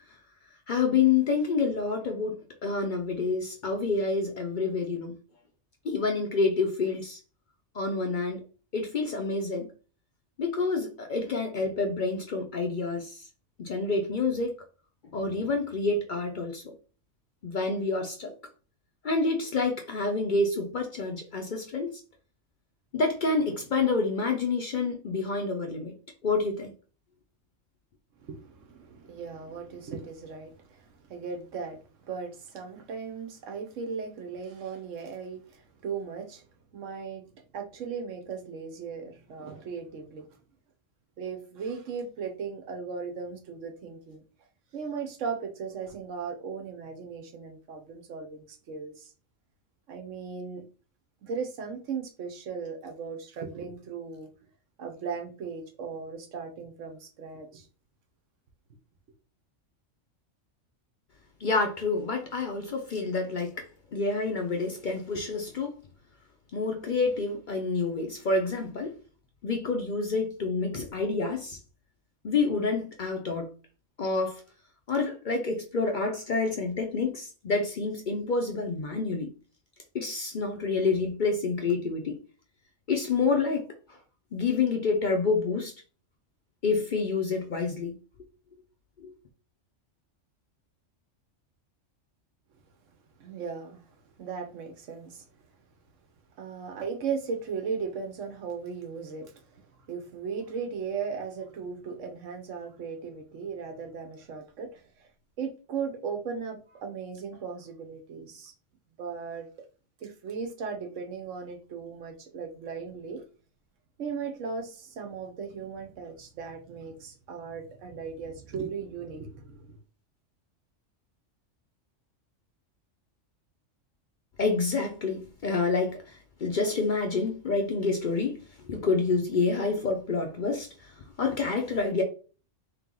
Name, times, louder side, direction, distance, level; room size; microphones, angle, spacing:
voice 1, 0.7-5.1 5.8-7.2 7.7-8.4 8.7-9.7 10.4-13.3 13.6-14.5 15.1-16.6 17.4-18.3 19.0-21.9 22.9-26.0 26.2-26.7 61.4-63.6 63.9-65.7 66.5-68.9 69.4-71.6 72.2-73.5 74.0-74.4 74.9-79.3 79.9-82.2 82.9-83.7 84.3-85.7 86.6-88.0 89.0-89.1 124.4-128.4 128.7-130.7 131.2-132.0, left 4 dB, 50° left, 0.6 m, -28 dB
voice 2, 28.2-31.8 32.1-36.4 36.7-37.2 37.5-40.3 41.2-44.2 44.7-49.1 49.9-50.6 51.2-54.3 54.8-57.7 93.2-93.8 94.2-95.2 96.4-99.3 99.9-104.8 105.4-108.5 109.0-109.5 110.0-113.2 114.0-119.8, right 5 dB, 80° right, 1.2 m, -37 dB
3.4 x 2.9 x 3.7 m
omnidirectional pair, 1.3 m